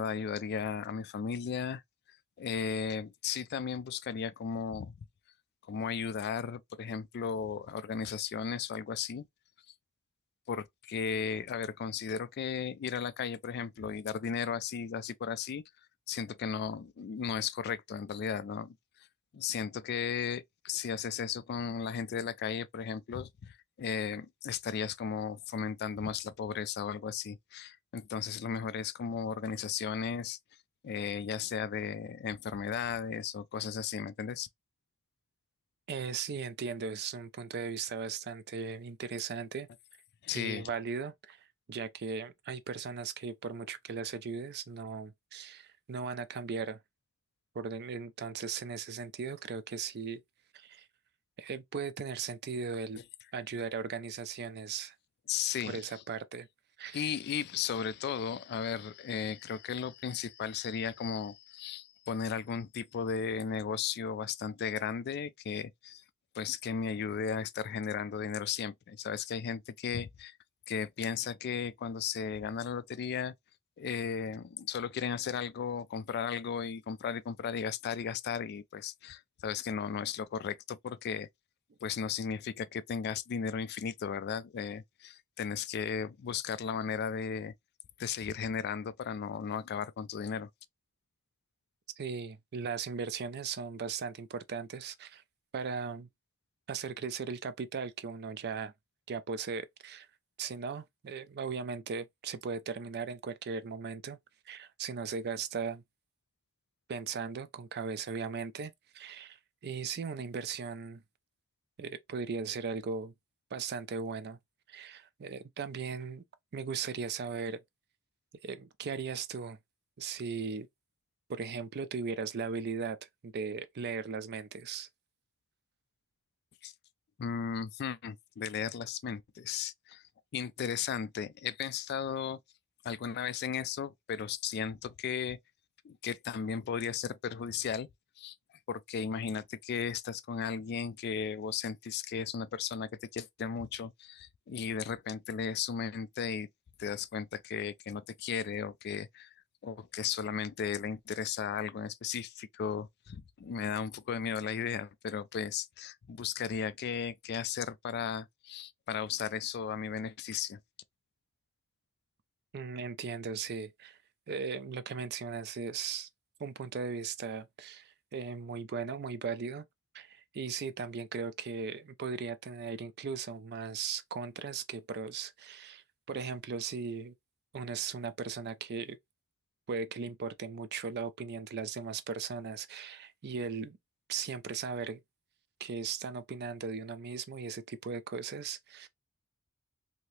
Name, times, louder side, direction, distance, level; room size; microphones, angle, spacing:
voice 1, 0.0-1.8 2.4-5.0 5.7-9.2 10.5-15.6 16.1-18.7 19.3-30.4 30.8-34.5 40.2-40.7 55.3-55.9 56.9-66.0 66.3-70.4 70.7-73.3 73.8-81.3 81.8-87.5 88.0-90.5 126.6-126.7 127.2-130.0 130.3-132.4 132.8-135.4 135.8-137.9 138.2-138.3 138.7-146.5 146.8-149.3 149.6-160.6, left 7 dB, 45° left, 0.3 m, -35 dB
voice 2, 35.9-39.7 40.3-41.4 41.7-46.8 47.5-50.2 50.5-50.8 51.4-53.0 53.3-54.9 55.7-56.5 56.8-57.1 92.0-95.2 95.5-96.1 96.7-98.7 99.1-100.1 100.4-104.2 104.5-105.8 106.9-109.4 109.6-111.0 111.8-113.1 113.5-114.4 114.7-116.2 116.5-117.6 118.4-119.6 120.0-120.7 121.3-124.9 162.5-164.0 164.3-166.1 166.4-169.6 169.9-177.1 177.5-179.0 179.7-183.8 184.1-185.0 185.6-188.9, right 5 dB, 45° right, 0.4 m, -38 dB
2.8 x 2.8 x 3.1 m
head